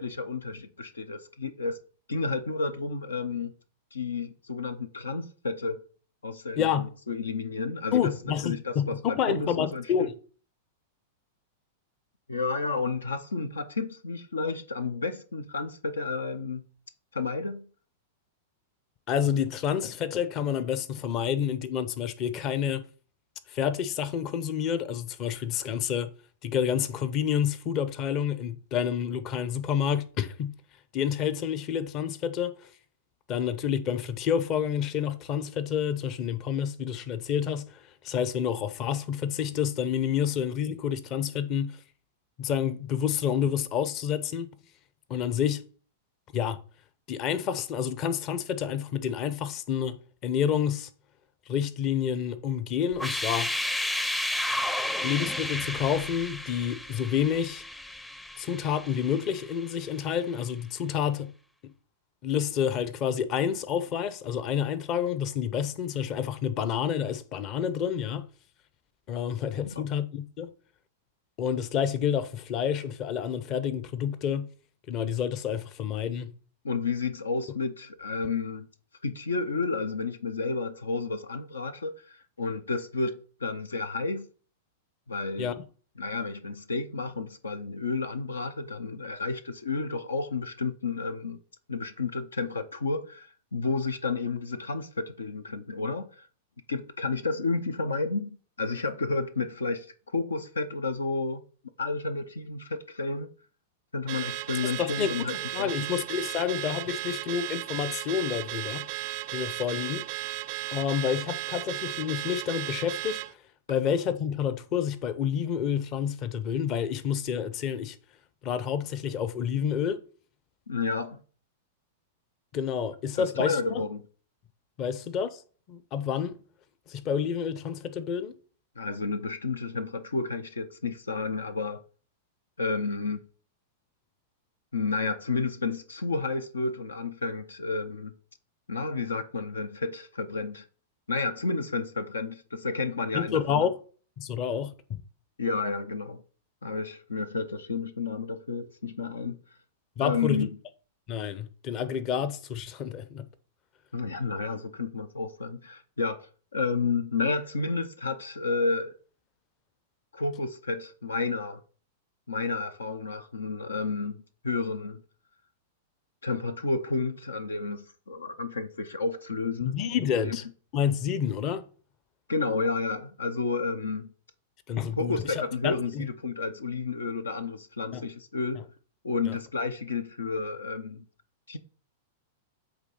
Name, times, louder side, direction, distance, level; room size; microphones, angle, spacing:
voice 1, 0.0-1.8 2.1-3.5 3.9-5.8 6.2-8.1 8.4-10.1 12.3-16.7 17.1-17.7 69.6-69.8 76.6-78.7 79.0-84.3 85.1-85.6 86.0-91.4 91.7-96.3 96.7-101.4 101.8-103.3 103.9-105.9 120.7-121.2 123.2-124.0 128.8-131.8 132.6-133.2 134.7-138.1 138.7-140.6 141.1-143.7 145.4-146.2 146.6-149.4 150.0-150.5 153.9-158.9 160.1-161.6 162.3-164.2 164.4-165.0 166.2-169.8 170.2-170.4 172.3-174.1 175.0-178.6 179.0-181.0 181.5-181.6, left 4 dB, 90° left, 0.6 m, -31 dB
voice 2, 6.6-6.9 7.9-10.2 19.1-22.8 23.5-26.1 26.4-30.5 30.9-32.7 33.3-41.8 42.4-44.5 45.1-45.6 46.3-46.6 47.1-50.9 51.5-53.5 55.0-57.6 58.4-61.3 62.2-68.3 69.1-70.5 71.4-74.5 74.9-76.3 85.4-85.7 104.6-105.3 105.5-108.8 109.3-110.0 110.7-113.2 113.7-118.0 118.4-120.0 122.5-123.8 124.8-125.4 125.7-126.4 126.9-128.4 143.1-143.7 144.2-145.0 150.0-150.5 151.1-153.3 169.6-170.4 170.7-171.7 174.7-176.1 177.9-178.0 179.3-179.4, left 8 dB, 40° left, 0.8 m, -29 dB
sound 1, 52.9-59.8, left 1 dB, 10° left, 0.5 m, -32 dB
Car / Alarm, 104.1-113.3, right 18 dB, 50° right, 0.4 m, -35 dB
8.1 x 3.3 x 5.3 m
hypercardioid pair, 110°, 0 cm